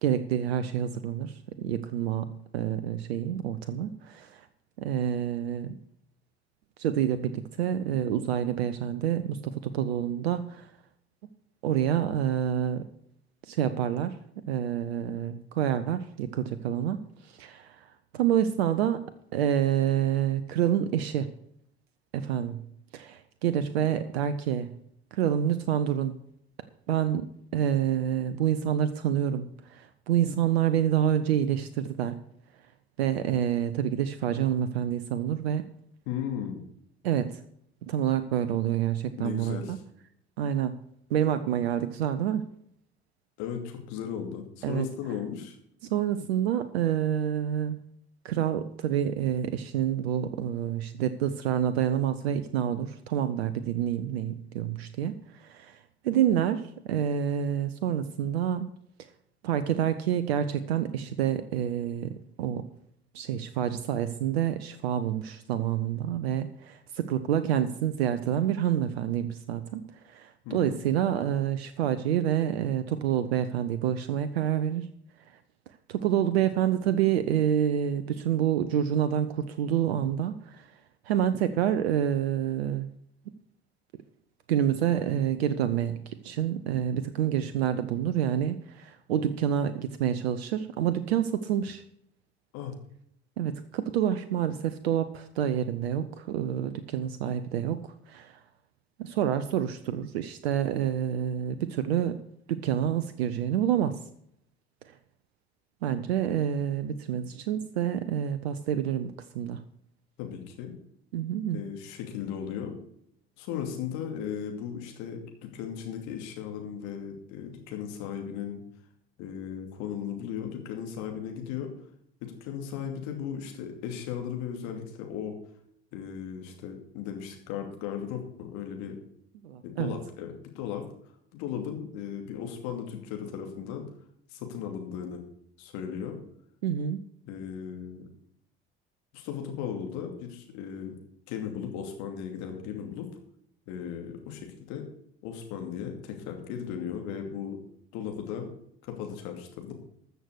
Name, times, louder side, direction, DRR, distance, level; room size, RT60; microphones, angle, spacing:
voice 1, 0.0-2.3 2.5-4.5 4.8-5.7 6.8-10.7 11.6-12.8 13.4-14.2 14.5-17.9 18.1-19.0 19.3-21.3 22.1-22.6 22.9-24.7 25.1-26.2 26.9-27.3 27.5-32.2 33.0-35.6 37.0-37.4 37.8-39.8 40.4-40.8 41.1-42.4 44.6-44.9 45.8-47.8 48.2-58.7 59.4-62.6 63.1-74.9 75.9-80.7 81.1-82.9 84.5-91.8 93.4-98.4 99.0-102.2 102.5-104.0 105.8-109.6 111.1-111.6 129.4-129.9 136.6-137.0, right 10 dB, 70° right, 12 dB, 0.7 m, -28 dB
voice 2, 36.1-36.6 39.2-39.7 43.4-45.6 70.4-70.8 92.5-92.7 110.2-110.7 111.5-112.7 113.4-118.6 119.2-121.7 122.2-125.4 125.9-129.0 129.6-130.8 131.3-133.9 134.3-135.2 135.6-136.2 137.3-138.1 139.1-141.0 141.3-143.1 143.7-144.9 145.2-147.6 147.9-148.5 148.8-149.7, left 8 dB, 60° left, 4 dB, 2.7 m, -36 dB
13.5 x 6.8 x 6.3 m, 0.71 s
figure-of-eight pair, 60°, 32 cm